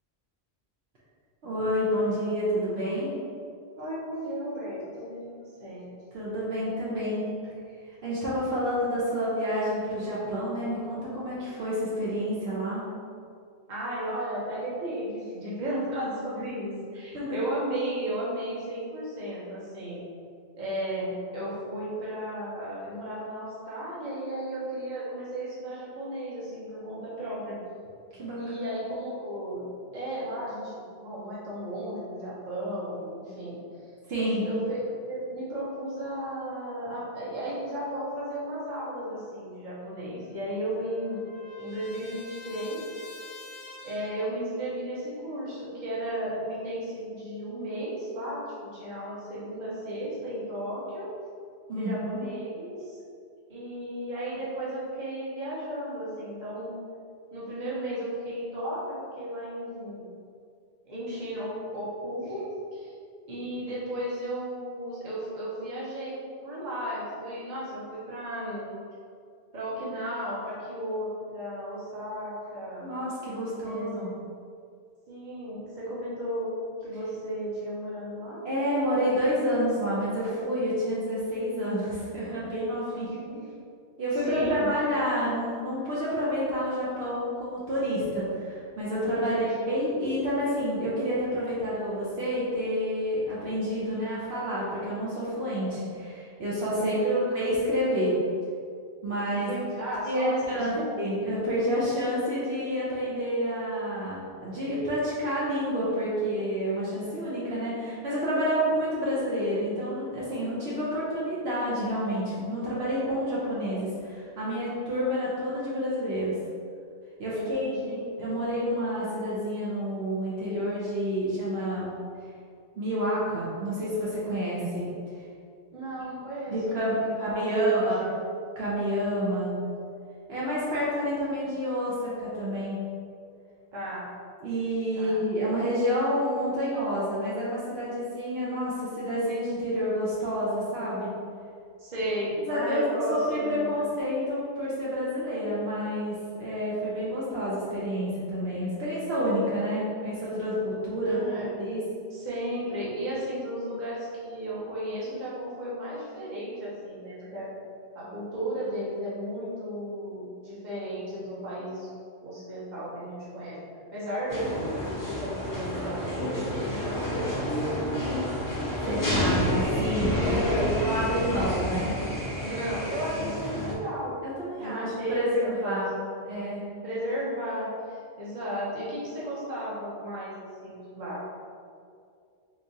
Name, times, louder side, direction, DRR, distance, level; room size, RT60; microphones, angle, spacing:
voice 1, 1.4-3.1 6.1-7.3 8.0-12.8 17.1-17.4 28.2-28.4 34.1-34.5 51.7-52.2 72.8-74.1 78.4-83.2 84.0-98.2 99.0-99.5 100.0-116.3 117.2-121.9 122.7-124.9 126.5-128.1 128.6-129.6 130.3-132.8 134.4-141.1 142.4-151.2 151.6-151.8 168.9-172.0 174.2-175.9 176.3-176.6, equal, 70° right, -8 dB, 0.9 m, -29 dB
voice 2, 3.8-5.8 13.7-20.0 20.6-27.6 28.3-29.7 29.9-30.7 31.0-33.6 34.1-34.8 35.1-41.3 41.6-42.8 43.8-51.1 51.7-53.0 53.5-56.7 57.3-60.0 60.8-62.9 63.3-66.1 66.4-68.7 69.5-72.9 73.6-74.1 75.1-76.5 76.8-78.5 82.9-83.5 84.2-84.7 89.1-89.7 96.8-97.2 99.3-100.8 117.3-118.0 125.7-128.2 133.7-134.1 134.9-135.2 141.8-143.8 151.1-151.5 152.1-157.5 157.9-161.9 162.2-163.6 163.9-168.2 168.8-169.6 170.2-170.7 171.0-171.6 172.4-174.2 174.6-176.3 176.8-181.2, right 1 dB, 45° right, -7 dB, 1.0 m, -34 dB
Trumpet, 40.0-44.4, left 3 dB, 90° left, 0.9 m, -47 dB
sound 1, 164.3-173.7, left 1 dB, 25° left, 0.5 m, -30 dB
3.4 x 3.2 x 2.7 m, 2.3 s
omnidirectional pair, 1.1 m